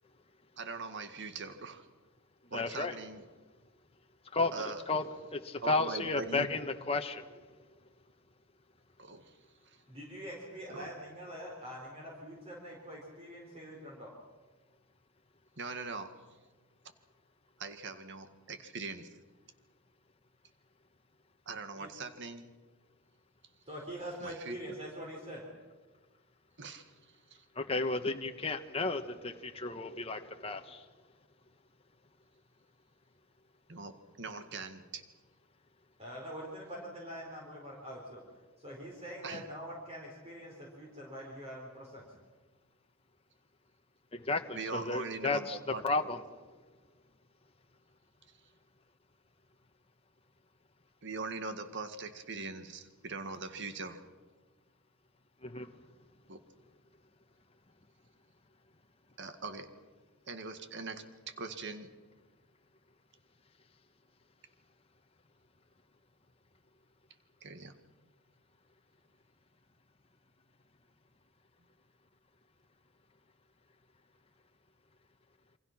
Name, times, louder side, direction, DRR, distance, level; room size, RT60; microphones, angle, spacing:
voice 1, 0.6-1.9 2.5-3.3 4.5-4.8 5.6-6.5 9.0-9.4 9.7-9.8 10.7-10.9 15.6-16.3 17.6-19.2 21.5-22.5 24.2-24.8 26.6-26.9 27.3-27.4 33.7-35.0 39.2-39.5 44.5-45.8 51.0-54.1 56.3-56.4 59.2-59.7 60.3-61.9 67.4-67.7, right 3 dB, 55° right, 8 dB, 1.9 m, -42 dB
voice 2, 2.5-2.9 4.3-4.5 4.9-5.0 5.3-7.2 27.6-30.8 44.1-45.6 45.8-46.2 55.4-55.7, left 3 dB, 25° left, 5 dB, 1.1 m, -33 dB
voice 3, 9.9-14.1 21.8-21.9 23.7-25.4 36.0-38.2 38.6-42.1, equal, 30° right, -2 dB, 4.5 m, -44 dB
28.0 x 25.0 x 6.1 m, 1.3 s
head